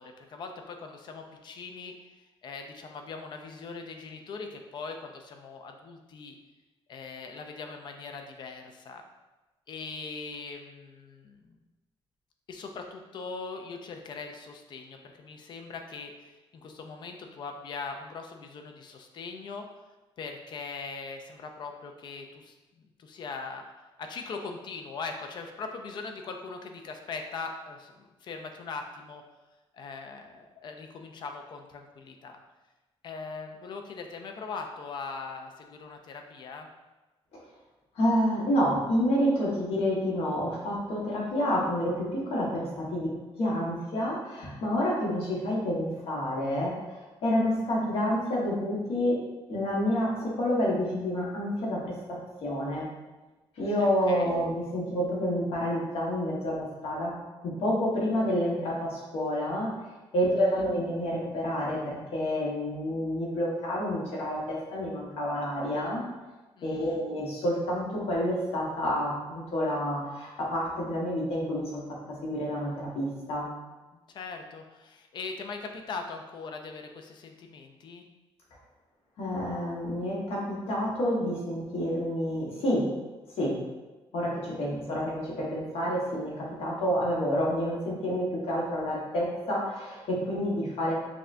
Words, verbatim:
perché a volte poi quando siamo piccini, eh, diciamo, abbiamo una visione dei genitori che poi quando siamo adulti eh, la vediamo in maniera diversa. E, e soprattutto io cercherei il sostegno, perché mi sembra che in questo momento tu abbia un grosso bisogno di sostegno, perché sembra proprio che tu, tu sia a ciclo continuo, ecco, c'è proprio bisogno di qualcuno che dica aspetta, fermati un attimo, eh, ricominciamo con tranquillità. Eh, volevo chiederti, hai mai provato a seguire una terapia? Ehm, no, in merito ti direi di no. Ho fatto terapia quando ero più piccola per stati di di ansia, ma ora che mi ci fai pensare, erano stati d'ansia dovuti la mia psicologa li definiva ansia da prestazione. Ok. Io mi sentivo proprio mi paralizzavo in mezzo alla strada, un poco prima dell'entrata a scuola e dovevano Mhm. venirmi a recuperare perché mi mi bloccavo, mi girava la testa, mi mancava l'aria Mhm. e soltanto quello è stata appunto la la parte della mia vita in cui mi son fatta seguire da una terapista. Certo. E ti è mai capitato ancora di avere questi sentimenti? Ehm, mi è capitato di sentirmi sì, sì, ora che ci penso, ora che mi ci fai pensare, sì, mi è capitato al lavoro di non sentirmi più che altro all'altezza e quindi di fare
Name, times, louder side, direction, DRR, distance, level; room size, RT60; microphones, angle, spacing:
voice 1, 0.0-6.4 6.9-9.0 9.7-11.6 12.5-19.7 20.2-23.6 24.0-29.2 29.7-32.4 33.0-36.7 53.8-54.3 60.2-60.3 66.6-67.0 74.1-78.1, left 4 dB, 50° left, 4 dB, 0.4 m, -41 dB
voice 2, 38.0-49.2 49.5-51.9 52.4-52.9 53.6-57.1 57.4-59.7 60.1-66.0 66.6-71.8 72.2-73.5 79.2-82.9 83.4-83.5 84.1-90.9, equal, 75° left, -5 dB, 1.2 m, -29 dB
5.9 x 2.2 x 2.6 m, 1.1 s
cardioid pair, 165°, 10 cm